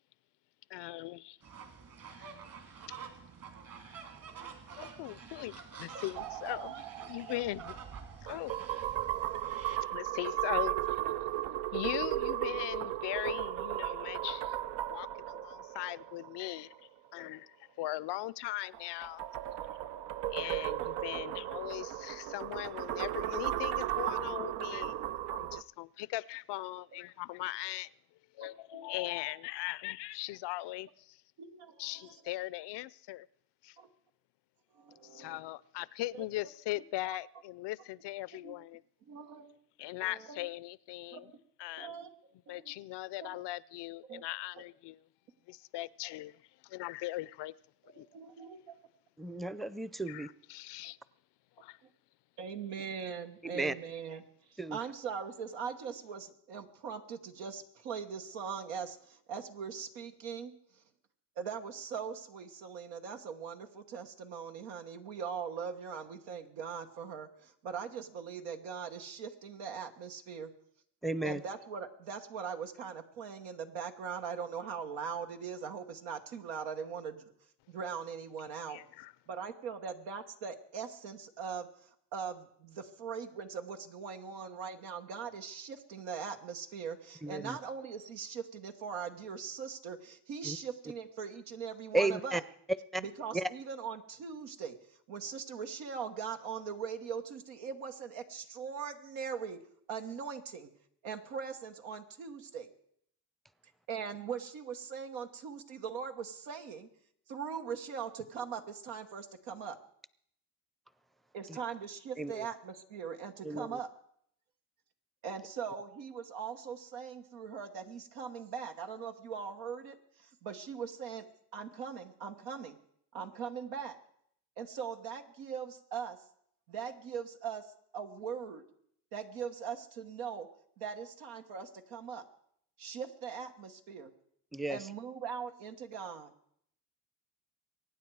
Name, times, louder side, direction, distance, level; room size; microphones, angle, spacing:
voice 1, 0.7-1.3 4.8-7.8 8.2-8.5 9.9-10.7 11.7-14.6 14.9-16.7 17.1-19.2 20.3-25.0 25.3-27.9 28.4-31.2 31.8-33.3 33.6-33.8 35.1-38.8 39.8-41.3 41.6-41.9 42.5-45.0 45.5-47.5 48.0-48.1 50.1-51.0 51.6-51.8 78.7-79.1, left 17 dB, 70° left, 0.6 m, -39 dB
sound 1, 1.4-9.8, right 6 dB, 50° right, 2.8 m, -49 dB
sound 2, 6.1-16.7 18.7-25.6, right 14 dB, 70° right, 0.6 m, -36 dB
voice 2, 7.3-7.7 8.3-8.4 8.7-8.8 9.0-9.4 11.0-11.6 17.2-17.4 20.5-20.6 24.4-24.5 24.8-25.1 28.4-28.9 31.4-32.2 33.8-33.9 34.7-35.4 36.1-36.5 36.7-37.2 38.3-38.5 39.0-39.6 40.0-40.5 41.1-41.3 41.8-42.8 43.2-43.4 44.1-44.2 47.8-48.9 50.8-50.9 51.8-51.9 52.4-60.8 61.4-70.5 71.2-77.3 77.7-78.8 79.3-92.4 93.0-99.6 99.9-100.7 101.0-102.7 103.9-106.9 107.3-109.8 111.3-113.9 115.2-121.3 121.5-122.8 123.1-124.0 124.6-126.3 126.7-128.6 129.1-130.5 130.8-132.2 132.8-134.1 134.7-136.3, right 6 dB, 90° right, 1.4 m, -41 dB
voice 3, 49.2-50.3 53.4-53.7 54.6-54.8 71.0-71.4 87.2-87.6 90.4-90.6 91.9-92.4 92.9-93.0 93.3-93.5 111.5-111.6 112.2-112.5 113.4-113.8 134.5-134.9, right 2 dB, ahead, 0.6 m, -34 dB
23.5 x 9.3 x 4.8 m
supercardioid pair, 70°, 42 cm